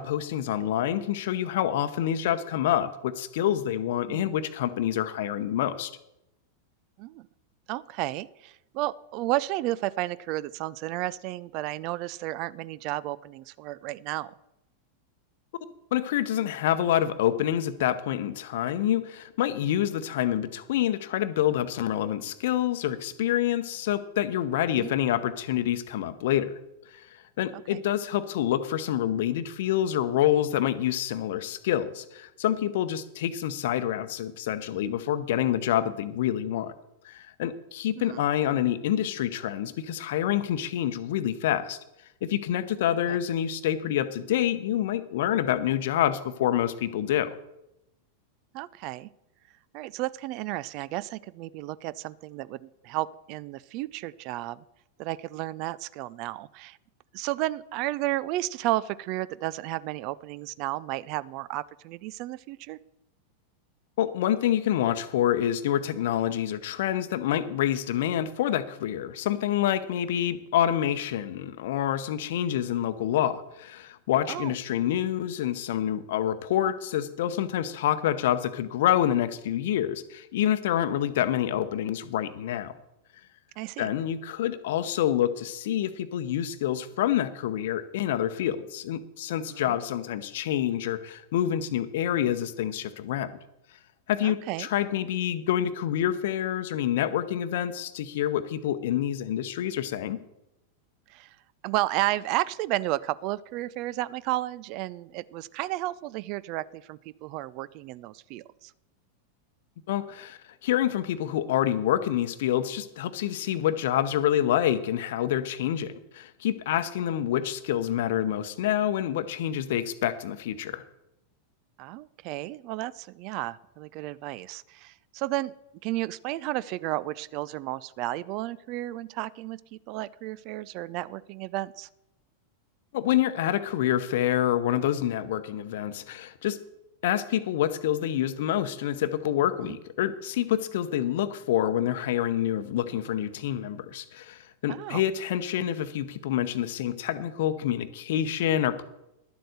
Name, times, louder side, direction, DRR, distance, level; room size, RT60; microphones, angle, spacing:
voice 1, 0.0-5.9 15.9-26.5 26.9-36.7 37.0-41.8 42.2-47.3 64.0-82.7 83.8-93.3 94.1-100.2 109.9-120.8 132.9-136.6 137.0-148.8, left 11 dB, 55° left, 12 dB, 0.8 m, -27 dB
voice 2, 7.7-14.3 24.8-24.9 27.7-27.8 38.0-38.2 43.1-43.2 48.5-49.1 49.7-54.6 55.0-56.8 57.1-62.8 74.3-74.5 83.6-83.9 89.5-89.8 94.2-94.7 101.1-101.3 101.6-108.7 121.8-125.5 125.8-131.9 139.6-139.8 144.7-145.0, right 16 dB, 45° right, 20 dB, 0.3 m, -32 dB
11.5 x 7.7 x 6.5 m, 0.89 s
figure-of-eight pair, 90°, 0 cm